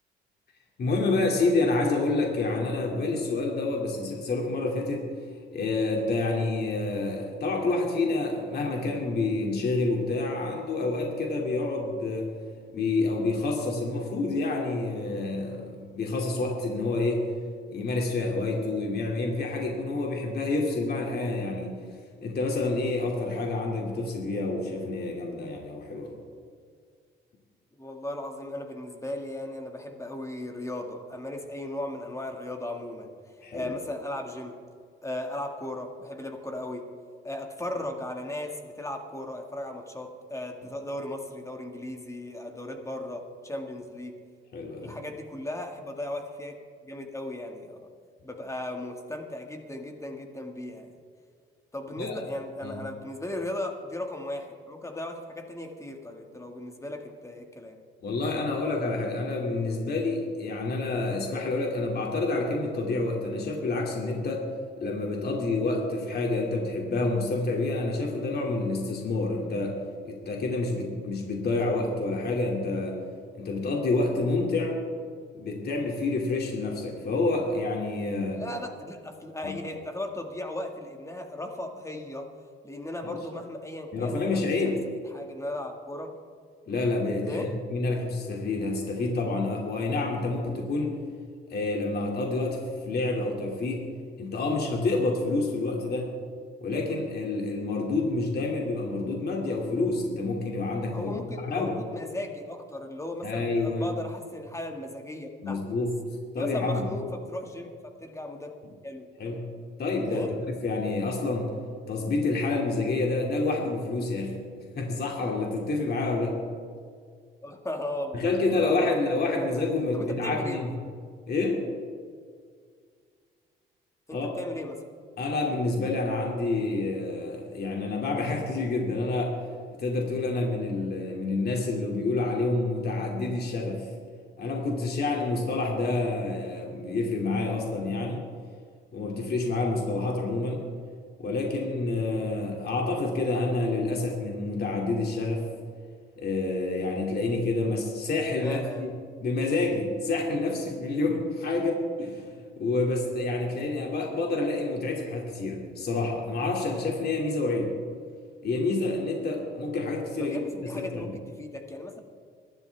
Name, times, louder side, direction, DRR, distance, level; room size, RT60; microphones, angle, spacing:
voice 1, 0.8-5.1 5.5-12.3 12.7-17.3 17.7-21.7 22.2-26.1 33.4-33.7 44.5-45.0 52.0-52.1 52.6-52.8 58.0-64.4 64.8-69.8 70.0-73.0 73.3-74.8 75.3-78.4 79.4-79.6 83.9-84.8 86.7-91.0 91.5-92.6 92.8-93.8 94.2-96.1 96.6-101.1 101.4-101.8 103.2-103.9 105.4-106.0 106.3-106.8 109.2-109.4 109.8-110.2 110.6-111.5 111.9-116.4 118.1-120.7 121.3-121.6 124.1-124.3 125.2-129.3 129.8-133.9 134.4-138.2 138.9-140.6 141.2-145.5 146.2-148.9 149.2-152.3 152.6-157.7 158.4-161.1, left 3 dB, 55° left, -1 dB, 2.6 m, -28 dB
voice 2, 27.7-34.6 35.0-36.9 37.2-44.2 44.8-47.9 48.2-51.0 51.7-57.8 78.3-82.3 82.6-84.7 85.1-86.2 87.2-87.5 100.9-105.8 106.4-108.6 108.8-109.1 110.1-110.3 117.4-119.5 119.9-120.7 124.1-124.8 148.4-148.9 160.2-162.0, left 1 dB, 15° left, 3 dB, 2.0 m, -36 dB
24.5 x 12.5 x 3.5 m, 2.1 s
cardioid pair, 90°, 20 cm